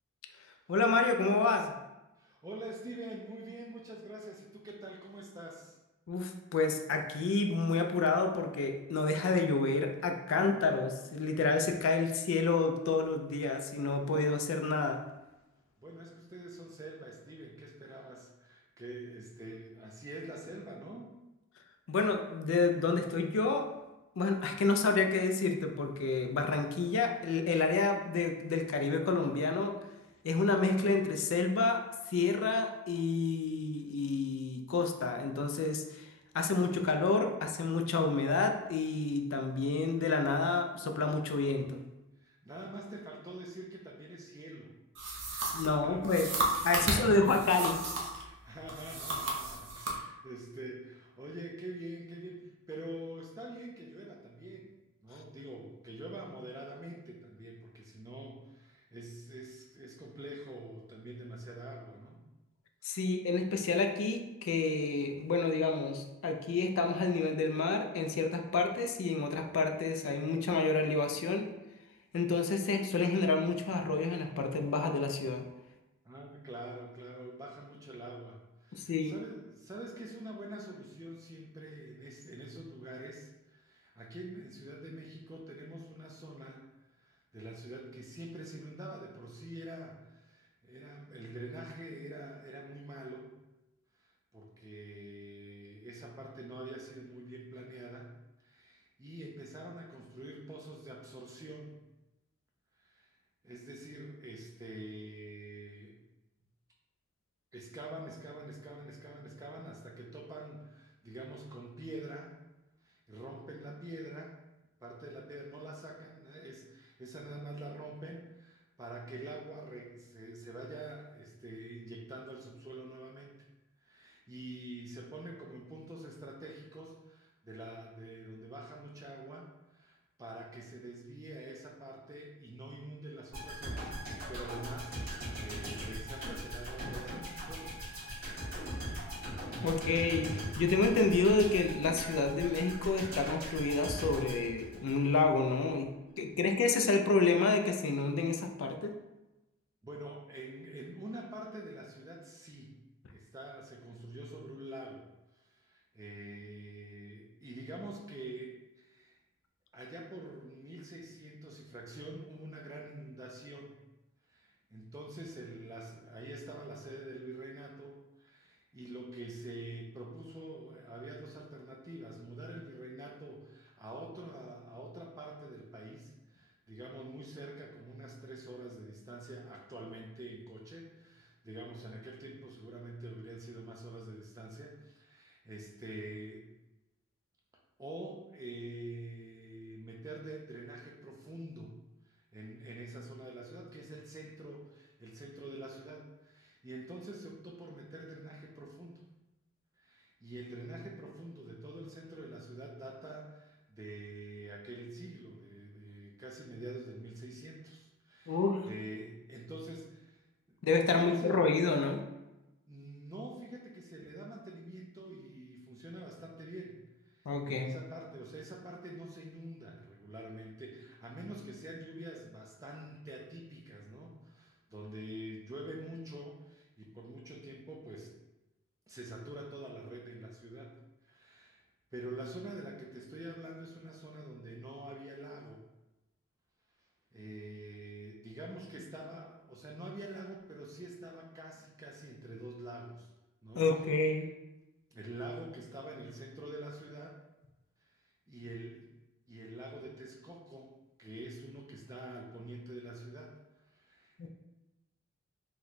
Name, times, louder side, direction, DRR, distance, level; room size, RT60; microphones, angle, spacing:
voice 1, 0.7-1.7 6.1-15.0 21.9-23.7 24.2-29.7 30.2-31.8 32.1-36.1 36.3-41.8 45.5-46.3 46.6-47.8 62.8-71.5 72.1-75.4 78.7-79.1 139.6-148.9 208.3-208.6 210.6-212.0 217.3-217.8 243.6-244.3 254.2-254.3, left 4 dB, 80° left, 5 dB, 0.4 m, -29 dB
voice 2, 2.2-5.8 15.8-21.1 42.2-44.7 45.3-46.4 46.8-47.4 48.1-54.7 55.0-62.2 76.0-86.6 87.0-93.3 94.0-98.1 98.4-101.8 102.8-103.1 103.4-106.0 107.5-112.4 112.8-114.3 114.8-123.3 123.8-137.7 149.8-152.8 153.1-155.1 155.4-159.2 159.7-163.8 164.3-186.5 187.8-191.7 192.1-199.0 199.8-210.2 210.5-210.6 210.8-211.5 212.7-228.1 228.9-230.7 231.0-231.6 231.9-235.6 237.1-243.1 243.4-243.6 244.9-247.2 247.8-247.9 248.3-248.8 249.3-250.7 251.0-253.3 253.7-254.3, right 1 dB, 15° right, -1 dB, 0.4 m, -46 dB
sound 1, 44.9-48.2 48.7-50.0, right 2 dB, 65° right, 0.6 m, -34 dB
sound 2, 133.3-145.3 145.7-145.8, equal, 45° right, 1.2 m, -40 dB
3.0 x 2.2 x 3.9 m, 0.99 s
head